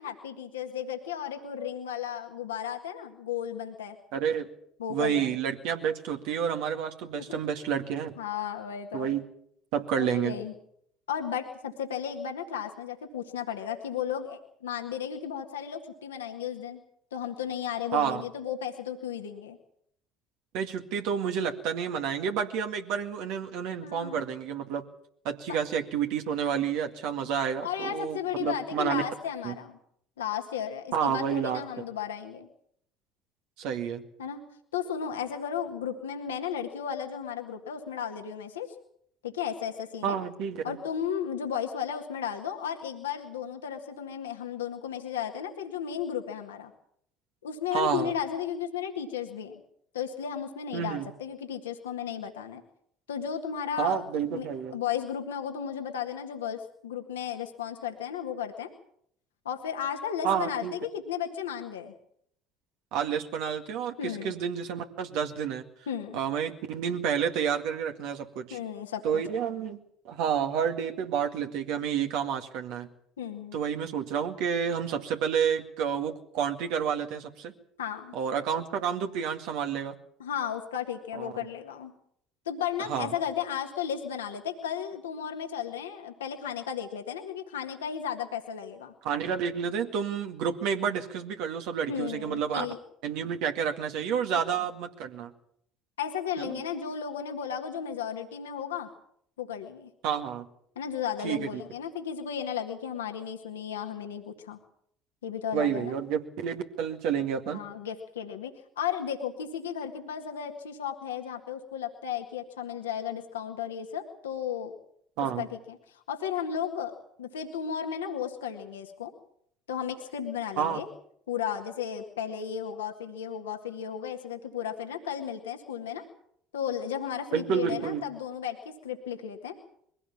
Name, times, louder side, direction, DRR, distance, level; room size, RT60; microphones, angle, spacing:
voice 1, 0.0-4.0 4.8-5.4 7.1-7.4 8.2-9.1 10.0-10.5 11.1-16.8 17.1-19.6 23.8-24.2 25.5-25.6 27.6-29.7 30.2-32.5 34.2-34.4 34.7-38.8 39.2-40.2 40.6-46.7 47.4-49.6 49.9-52.6 53.1-58.7 59.5-61.9 64.0-64.3 65.9-66.2 68.5-69.2 73.2-73.6 77.8-78.2 80.2-81.9 82.5-88.9 91.9-92.8 96.0-98.9 99.4-99.9 100.8-104.6 105.2-105.9 107.5-114.7 115.4-119.1 119.7-120.9 121.3-126.0 126.5-129.6, left 8 dB, 80° left, 4 dB, 1.8 m, -34 dB
voice 2, 4.1-4.5 4.9-8.1 8.9-9.2 9.7-10.4 17.9-18.2 20.5-24.8 25.2-29.0 29.4-29.6 30.9-31.6 33.6-34.0 40.0-40.8 47.7-48.1 50.7-51.1 53.8-54.8 60.2-60.7 62.9-65.6 66.1-68.6 69.0-69.8 70.0-72.9 73.5-77.5 78.1-80.0 81.1-81.3 82.9-83.1 89.0-92.7 93.0-95.3 96.4-96.6 100.0-100.5 101.2-101.6 105.5-107.6 115.2-115.4 120.6-120.8 127.3-128.0, right 8 dB, 65° right, 5 dB, 2.1 m, -30 dB
22.5 x 16.5 x 7.3 m, 0.69 s
hypercardioid pair, 60°, 0 cm